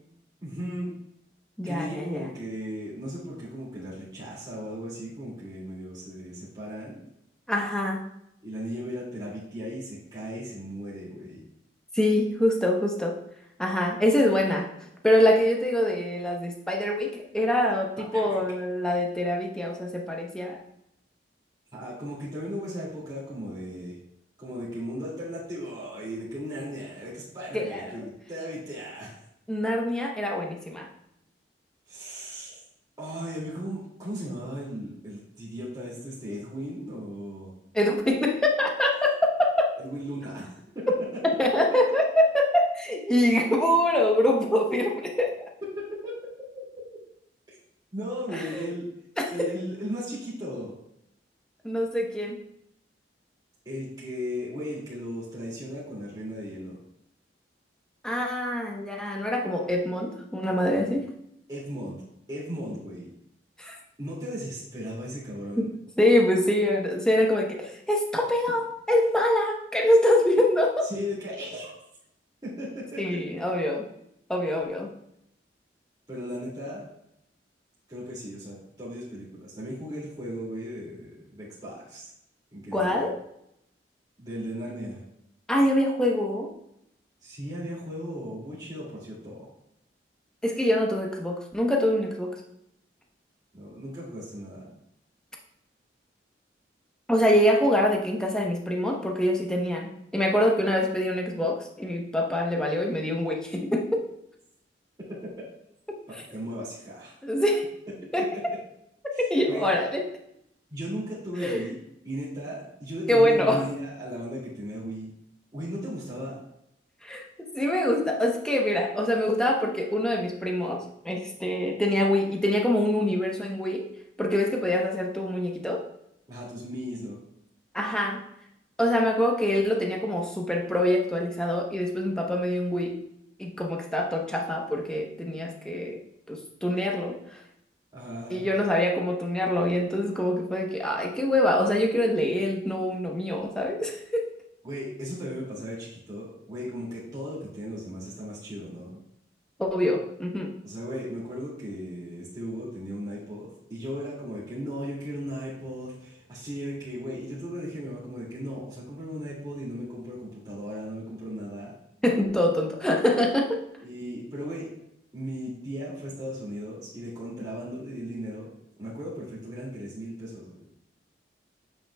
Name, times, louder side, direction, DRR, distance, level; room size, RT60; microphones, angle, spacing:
voice 1, 0.4-0.9 1.7-7.0 8.4-11.4 18.1-18.4 21.7-24.0 24.4-29.2 31.9-32.6 33.0-37.5 39.8-40.5 40.7-41.2 41.7-41.9 45.6-46.1 46.6-46.7 47.9-48.9 49.3-50.8 53.7-56.8 61.5-62.0 62.3-63.1 64.0-65.7 70.9-71.7 72.4-73.2 76.1-76.8 77.9-82.1 82.5-83.0 84.2-85.0 87.2-89.5 93.5-94.7 105.2-105.4 106.1-107.2 108.2-108.6 109.1-109.2 109.5-109.7 110.7-111.8 112.0-115.1 115.5-116.4 126.3-127.2 137.9-138.5 144.6-149.0 150.6-161.8 163.8-164.7 165.1-168.5 168.8-170.7, equal, 25° right, -8 dB, 2.3 m, -36 dB
voice 2, 1.6-2.2 7.5-8.0 11.9-13.2 13.6-14.7 15.0-20.6 27.5-27.9 29.5-30.9 37.7-39.7 40.9-41.0 41.4-45.4 48.3-48.7 49.2-49.3 51.6-52.4 58.0-61.1 63.6-63.8 65.6-65.7 66.0-70.9 73.0-73.8 74.3-74.9 82.7-83.1 85.5-86.5 90.4-92.3 97.1-104.0 107.2-107.7 108.1-108.3 109.2-110.0 111.4-111.6 113.1-113.7 117.0-123.9 124.2-125.8 127.7-128.2 128.8-133.0 133.4-136.0 136.3-137.4 138.3-144.3 149.6-150.5 162.0-163.6, left 1 dB, 5° left, 0 dB, 0.9 m, -25 dB
8.6 x 6.1 x 2.3 m, 0.77 s
head